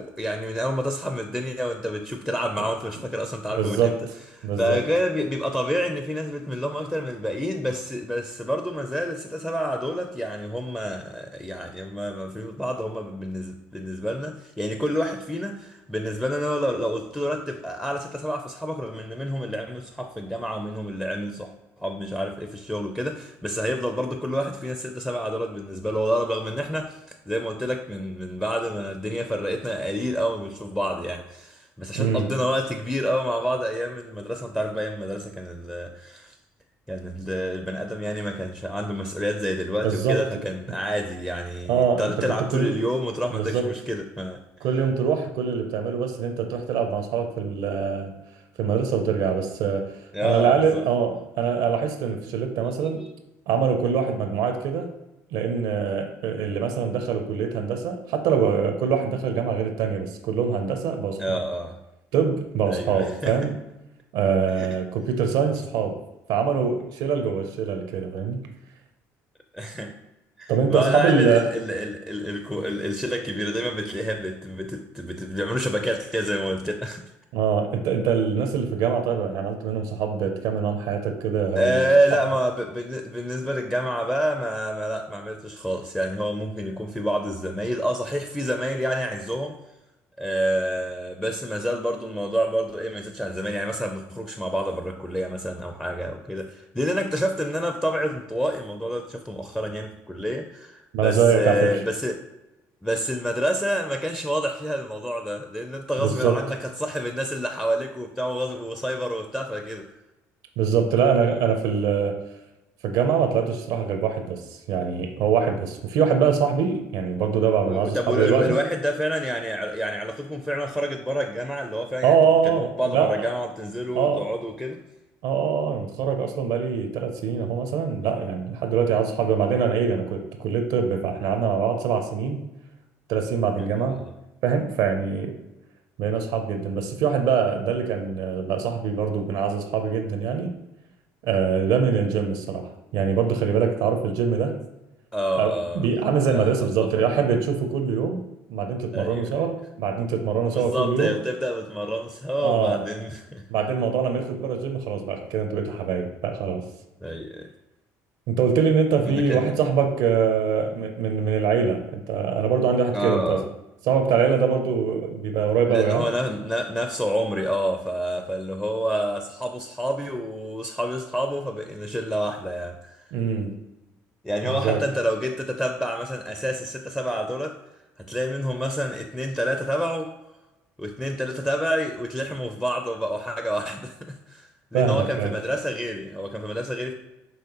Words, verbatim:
يعني من اول ما تصحى من الدنيا وانت بتشوف تلعب معاهم، انت مش فاكر اصلا تعرف من امتى. بالظبط بالظبط. فكده بي- بيبقى طبيعي ان في ناس بتمل لهم اكتر من الباقيين، بس بس برضو ما زال الستة سبعة دولت يعني هم، يعني هم في بعض، هم بالنسبه بالنسبه لنا يعني كل واحد فينا بالنسبه لنا، لو لو قلت له رتب اعلى ستة سبعة في اصحابك، رغم ان منهم اللي عمل صحاب في الجامعه ومنهم اللي عمل صحاب مش عارف ايه في الشغل وكده، بس هيفضل برضو كل واحد فينا الستة سبعة دولت بالنسبه له هو الأقرب، رغم ان احنا زي ما قلت لك من من بعد ما الدنيا فرقتنا قليل قوي بنشوف بعض يعني. بس عشان قضينا امم وقت كبير قوي مع بعض ايام المدرسه، انت عارف بقى ايام المدرسه كان ال... كان ال- البني ادم يعني ما كانش عنده مسؤوليات زي دلوقتي وكده، بالظبط. فكان عادي يعني اه ت- انت كنت تلعب طول كل اليوم وتروح ما عندكش بالظبط مشكله. كل يوم تروح، كل اللي بتعمله بس ان انت تروح تلعب مع اصحابك في ال- في المدرسه وترجع بس. آه، انا اه العيال بالظبط. اه انا أنا لاحظت ان في شلتنا مثلا عملوا كل واحد مجموعات كده، لان آه، اللي مثلا دخلوا كليه هندسه، حتى لو كل واحد دخل جامعه غير التانيه بس كلهم هندسه بقوا اه اصحاب، اه طب بقوا ايوه. اصحاب فاهم، آه كمبيوتر ساينس صحاب، فعملوا شلل جوه الشلل كده فاهم. طب انت ما انا اصحاب عارف ال ال ال ال ال ال ال الشله الكبيره دايما بتلاقيها بت بت بت بيعملوا شبكات كده زي ما قلت لك. اه انت انت الناس اللي في الجامعه طيب يعني عملت منهم صحاب تكمل معاهم حياتك كده آه لا، وصح؟ ما ب- بالن- بالنسبة للجامعة بقى ما, ما لا ما عملتش خالص يعني. هو ممكن يكون في بعض الزمايل، اه صحيح في زمايل يعني اعزهم، آه بس ما زال برضو الموضوع برضو ايه، ما يزيدش عن زمان يعني. مثلا ما بنخرجش مع بعض بره الكليه مثلا او حاجه او كده، لان انا اكتشفت ان انا بطبعي انطوائي. الموضوع ده اكتشفته مؤخرا يعني في الكليه. ما انا بس زيك على آه فكره. بس بس المدرسه ما كانش واضح فيها الموضوع ده، لان انت غصب عنك بالظبط هتصاحب الناس اللي حواليك وبتاع، وغصب وسايبر وبتاع فكده. بالظبط. لا انا انا في ال- في الجامعه ما طلعتش الصراحه غير واحد بس، يعني هو واحد بس، وفي واحد بقى صاحبي يعني برضو ده بقى من اعز طب اصحابي وال- ال- دلوقتي. الواحد ده فعلا يعني يعني علاقتكم فعلا خرجت بره الجامعه، اللي هو فعلا اه يعني انتوا اه بتكلموا بعض اه بره لا الجامعه وبتنزلوا اه وتقعدوا وكده؟ اه اه انا متخرج اصلا بقالي ثلاث سنين اهو مثلا، لا يعني لحد دلوقتي عايز اصحابي. بعدين انا ايه، انا كنت كليه طب، فاحنا قعدنا مع بعض سبع سنين، ثلاث سنين بعد ما شاء الجامعه الله. فاهم، فيعني بقينا اصحاب جدا. بس في واحد بقى ده اللي كان بقى صاحبي برضو، من اعز اصحابي جدا يعني، آه، ده من الجيم الصراحه، يعني برضو خلي بالك تعرف الجيم ده آه، اه بي- عامل زي المدرسه اه بالظبط، اتفق. واحد بتشوفه كل يوم بعدين تتمرنوا ايوه سوا، ايوه بعدين تتمرنوا سوا كل بالظبط، هي يوم. بتبدا بتمرنوا سوا اه وبعدين. بعدين الموضوع لما يخرج بره الجيم خلاص بقى كده انتوا بقيتوا حبايب بقى خلاص. ايوه ايوه. انت قلت لي ان انت انا في واحد كان صاحبك آه، من من من العيله، انت انا برضو عندي واحد كده، اه انت اه صاحبك بتاع العيله ده برضو بيبقى قريب قوي لان هو ها؟ ن- ن- نفسه عمري، اه ف... فاللي هو اصحابه اصحابي واصحابي اصحابه، فبقينا شله واحده يعني. امم يعني هو حتى انت بالظبط. لو جيت تتبع مثلا اساس الستة سبعة دولت، هتلاقي منهم مثلا اتنين تلاتة تبعه واتنين تلاتة تبعي، واتلحموا في بعض وبقوا حاجة واحدة. لان هو فاهمك كان في فاهم. مدرسة غيري، هو كان في مدرسة غيري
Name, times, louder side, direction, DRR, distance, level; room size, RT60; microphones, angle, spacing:
voice 1, 0.0-3.9 4.4-21.5 21.8-36.3 36.9-44.4 50.1-50.8 52.8-53.1 61.2-61.8 62.7-63.5 64.6-64.7 69.5-69.9 70.4-77.0 81.6-89.6 90.2-102.2 102.8-109.9 117.7-122.1 122.4-124.8 133.6-134.1 145.1-145.9 146.3-146.5 146.8-146.9 148.9-149.4 150.5-153.4 157.0-157.5 159.0-159.5 162.9-163.5 165.7-173.0 174.2-177.6 178.1-180.1 180.8-186.9, equal, 5° left, 4 dB, 0.5 m, -28 dB
voice 2, 3.6-3.9 4.4-4.8 31.9-32.3 39.8-40.2 41.7-42.8 43.3-43.7 44.6-48.1 48.6-53.0 53.5-54.9 55.3-61.4 62.1-63.6 64.1-66.0 66.3-68.4 70.5-71.5 77.3-81.9 100.9-101.8 106.0-106.4 110.6-112.2 112.8-118.6 122.0-123.3 123.9-124.2 125.2-132.4 133.1-134.0 134.4-135.4 136.0-140.5 141.2-144.6 145.3-148.2 148.5-151.1 152.4-152.8 153.5-156.6 158.3-163.4 163.9-166.0 173.1-173.6 174.4-174.8 184.7-185.3, right 6 dB, 75° right, 6 dB, 0.6 m, -23 dB
5.6 x 3.0 x 2.9 m, 0.98 s
supercardioid pair, 75°, 7 cm